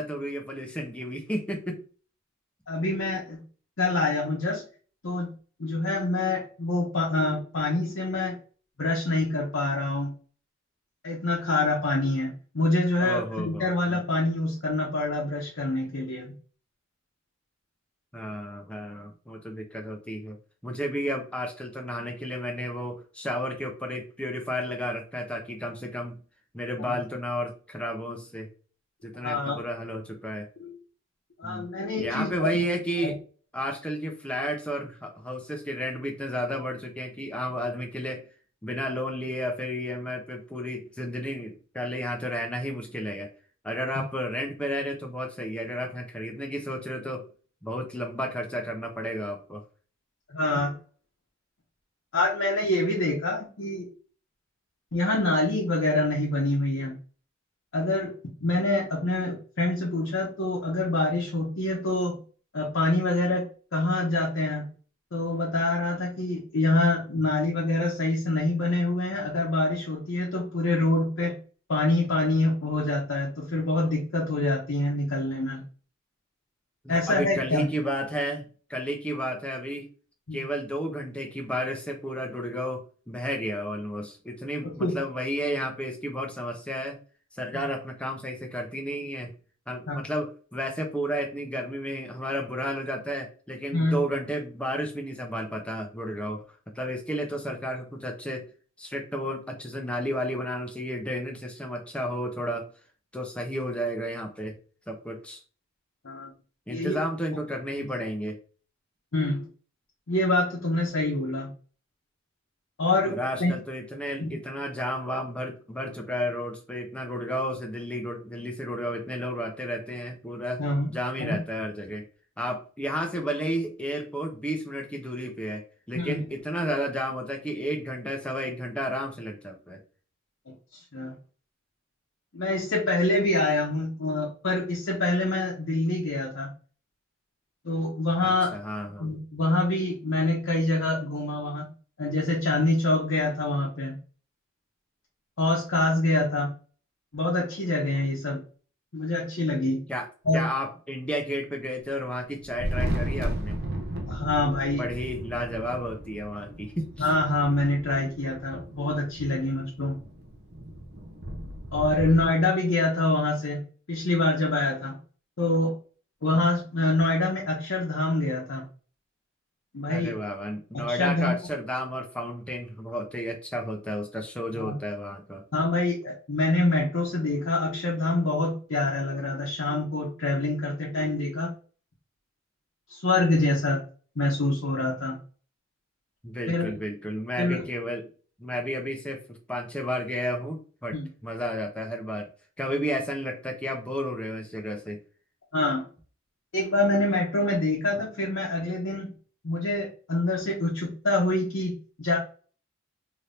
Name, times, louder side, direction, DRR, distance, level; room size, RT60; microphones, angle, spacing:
voice 1, 0.0-1.8 13.0-14.0 18.1-20.4 20.6-26.2 26.5-28.5 29.0-30.5 31.4-31.7 32.0-33.2 33.5-38.2 38.6-43.3 43.6-47.3 47.6-49.6 76.8-78.4 78.7-79.9 80.3-87.0 87.3-89.3 89.7-96.4 96.7-98.5 98.8-102.7 103.1-104.6 104.9-105.4 106.7-108.4 113.0-120.6 120.9-122.0 122.4-129.8 138.2-139.1 149.9-150.1 150.3-153.6 154.7-157.1 166.3-166.4 169.9-175.4 186.2-188.1 188.4-191.0 191.2-192.3 192.6-195.0, equal, 5° left, 2 dB, 0.6 m, -32 dB
voice 2, 2.7-3.4 3.8-4.6 5.0-5.3 5.6-8.4 8.8-10.1 11.0-16.3 26.9-27.0 29.2-29.6 30.6-30.8 31.4-32.5 33.0-33.1 50.3-50.7 52.1-53.9 54.9-57.0 57.7-58.1 58.4-62.2 62.5-63.5 63.7-64.6 65.1-71.3 71.7-75.6 76.9-77.6 80.3-80.5 84.6-85.0 87.5-87.6 89.9-90.0 93.7-94.0 106.0-106.3 106.7-107.0 107.8-107.9 109.1-109.5 110.1-111.5 112.8-113.5 114.2-114.3 120.6-120.9 121.2-121.4 125.9-126.2 130.7-131.1 132.3-136.5 137.6-138.6 139.0-141.7 142.0-143.9 145.4-146.5 147.1-148.4 148.9-149.8 150.3-150.4 154.1-154.9 157.0-160.0 161.7-163.6 163.9-165.0 165.4-165.7 166.2-168.6 169.7-170.1 170.7-171.3 174.5-174.8 175.5-181.5 182.9-183.8 184.2-185.2 186.5-186.7 187.4-187.6 190.9-191.1 195.5-195.8 196.5-199.1 199.4-202.2, left 2 dB, 75° left, -2 dB, 0.8 m, -26 dB
Thunder, 152.4-162.3, right 1 dB, 55° right, 0.6 m, -34 dB
2.8 x 2.6 x 3.3 m, 0.38 s
head